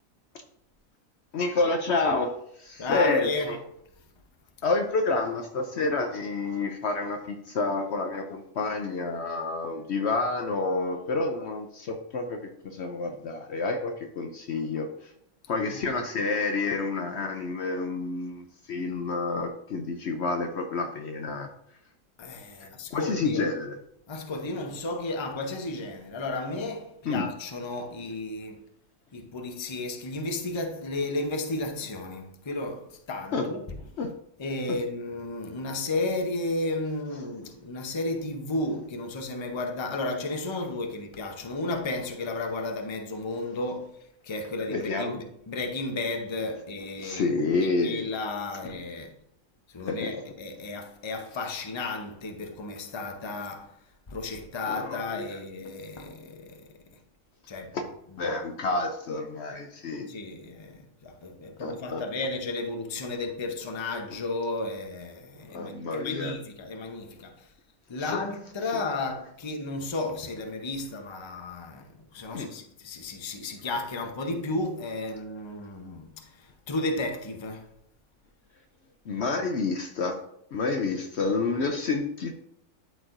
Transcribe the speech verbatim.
Nicola, ciao. Ciao Senti, Piero. ho in programma stasera di fare una pizza con la mia compagna, un divano, però non so proprio che cosa guardare. Hai qualche consiglio? Qualche sia una serie, un anime, un film eh, che dici vale proprio la pena. Eh, Qualsiasi ascolti, genere. ascolti, io non so che... Ah, qualsiasi genere. Allora, a me Mm, piacciono i, i polizieschi, gli investiga- le, le investigazioni, quello tanto. ah, ah, E, mm, una serie, mm, una serie T V che non so se hai mai guardato. Allora, ce ne sono due che mi piacciono. Una penso che l'avrà guardata mezzo mondo, che è quella di Breaking, vediamo. Breaking Bad, e, e Sì. quella è, secondo me è, è- è affascinante per come è stata progettata e cioè Beh, è un cult ormai, sì. sì, è, è proprio Ah, fatta ah, bene, c'è l'evoluzione del personaggio, è, è mag- è mamma mia. magnifica, è magnifica. Sì, sì. L'altra che non so se l'hai mai vista, ma se no si, Mm. si- si- si- si- si chiacchiera un po' di più, è mm, True Detective. Mai vista, mai vista. Non ne ho sentito.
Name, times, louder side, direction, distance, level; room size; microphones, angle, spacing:
voice 1, 1.3-2.3 2.6-3.6 4.6-14.9 15.5-21.5 22.9-23.8 27.1-27.3 33.3-33.5 34.0-34.1 34.7-34.8 44.7-45.2 47.0-48.1 49.9-50.2 54.7-55.4 57.7-57.9 58.2-60.1 61.6-62.0 65.5-66.4 68.0-68.2 68.7-68.8 72.3-72.5 79.1-80.2 80.5-82.3, left 3 dB, 60° left, 0.8 m, -29 dB
voice 2, 2.8-3.5 22.2-23.4 24.1-28.6 29.1-33.8 34.4-43.9 44.2-47.3 47.8-49.1 49.7-53.7 54.1-56.6 57.5-57.7 58.1-58.2 60.1-67.3 67.9-71.8 72.1-76.1 76.7-77.6, left 2 dB, 25° left, 0.7 m, -33 dB
12.5 x 4.2 x 2.5 m
omnidirectional pair, 1.4 m